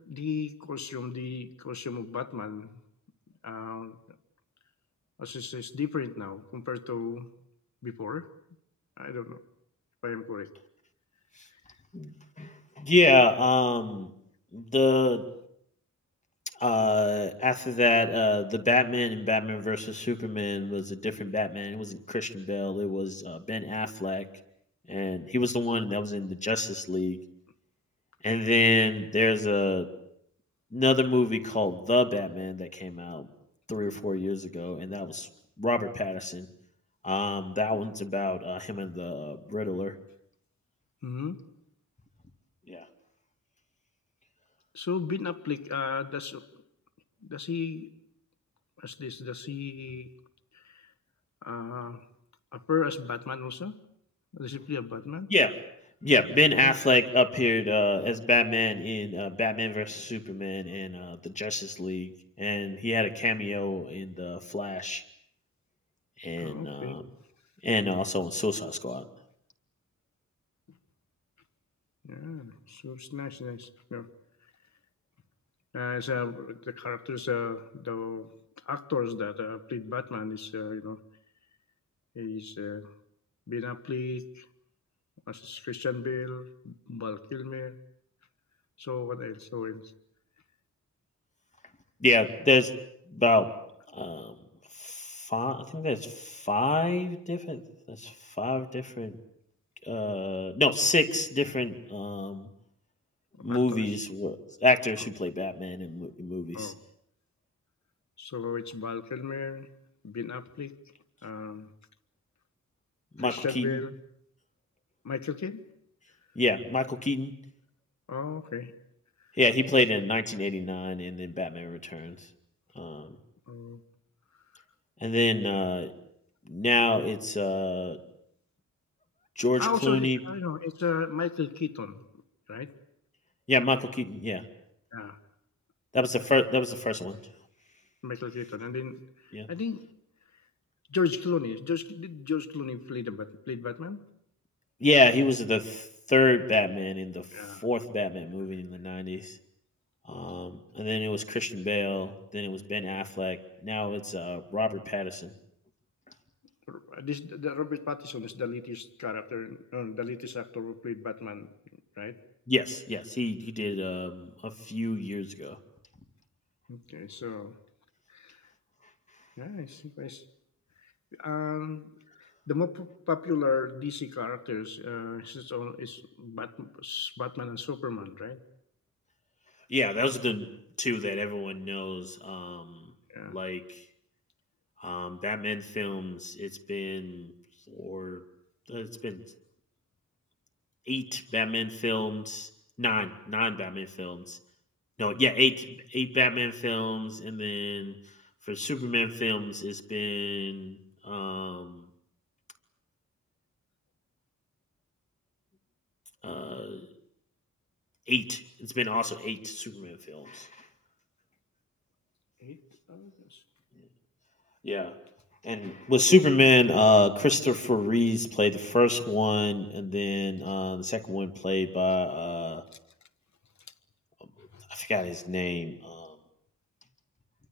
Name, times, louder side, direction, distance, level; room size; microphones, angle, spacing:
voice 1, 0.0-2.8 3.4-4.0 5.2-7.3 7.8-8.4 9.0-9.4 10.0-10.6 37.7-37.8 41.0-41.5 44.7-46.5 47.2-47.9 48.8-50.1 50.5-50.9 51.4-52.0 52.5-53.8 54.3-55.3 56.5-56.7 66.4-67.0 72.0-74.1 75.7-78.4 78.7-81.0 82.1-82.9 83.5-84.5 85.3-87.8 88.8-89.9 103.4-104.0 106.5-106.8 108.2-109.8 110.0-110.8 111.2-111.7 113.2-113.9 115.0-115.7 118.1-118.7 123.5-123.8 129.6-132.1 132.5-132.8 134.9-135.2 138.0-139.9 140.9-144.1 147.3-147.7 156.7-161.5 162.0-162.2 166.7-167.6 168.1-168.4 169.4-170.2 171.1-171.9 172.5-178.4 183.1-183.4 212.4-212.6 212.9-213.4 224.5-224.6, left 6 dB, 60° left, 1.6 m, -34 dB
voice 2, 11.9-14.1 14.5-15.3 16.5-24.3 24.9-27.2 28.2-29.9 30.7-33.3 33.7-35.3 35.6-36.5 37.0-39.9 42.7-42.9 55.3-55.6 56.0-62.1 62.4-65.0 66.2-67.0 67.6-69.0 92.0-92.7 93.1-93.5 93.9-94.4 94.7-97.6 97.9-99.2 99.8-102.5 103.4-106.7 113.1-113.8 116.4-117.3 119.4-122.3 122.8-123.2 125.0-125.9 126.5-128.0 129.4-130.2 133.5-134.4 135.9-137.2 139.3-139.5 144.8-149.4 150.1-155.3 162.5-165.6 179.7-180.5 180.8-182.9 183.3-183.8 184.8-187.3 187.7-188.2 188.7-189.2 190.9-192.5 192.8-194.4 195.0-197.9 198.5-200.8 201.0-201.8 206.2-206.8 208.1-210.7 214.6-214.9 215.4-222.6 224.7-226.2, left 2 dB, 20° left, 2.5 m, -27 dB
27.0 x 24.5 x 8.8 m
wide cardioid pair, 125°, 32 cm